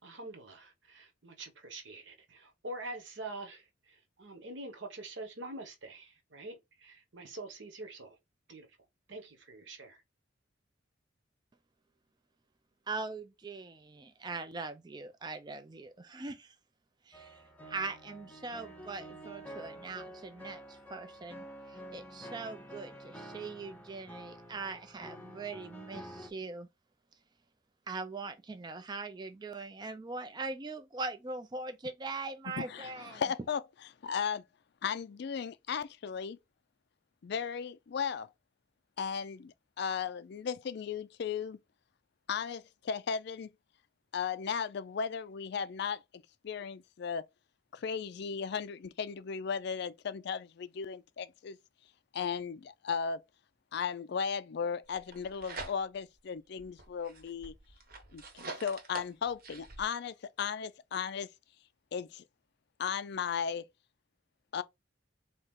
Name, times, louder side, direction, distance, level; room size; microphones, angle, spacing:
voice 1, 0.0-8.2 8.5-8.7 9.1-10.0, right 2 dB, 70° right, 1.1 m, -45 dB
voice 2, 12.9-16.5 17.1-26.7 27.9-33.2, right 3 dB, 20° right, 0.4 m, -41 dB
sound 1, 17.1-26.3, right 1 dB, 5° left, 0.7 m, -49 dB
voice 3, 32.6-33.6 34.0-34.4 34.8-36.4 37.2-38.3 39.0-41.6 42.3-43.5 44.1-47.3 47.7-51.6 52.1-53.2 53.7-57.5 58.1-61.3 61.9-62.2 62.8-63.6 64.5-64.6, left 6 dB, 55° left, 0.4 m, -36 dB
Tearing Book, 54.9-56.1 56.6-59.8, right 3 dB, 50° right, 1.0 m, -45 dB
4.1 x 2.9 x 3.6 m
head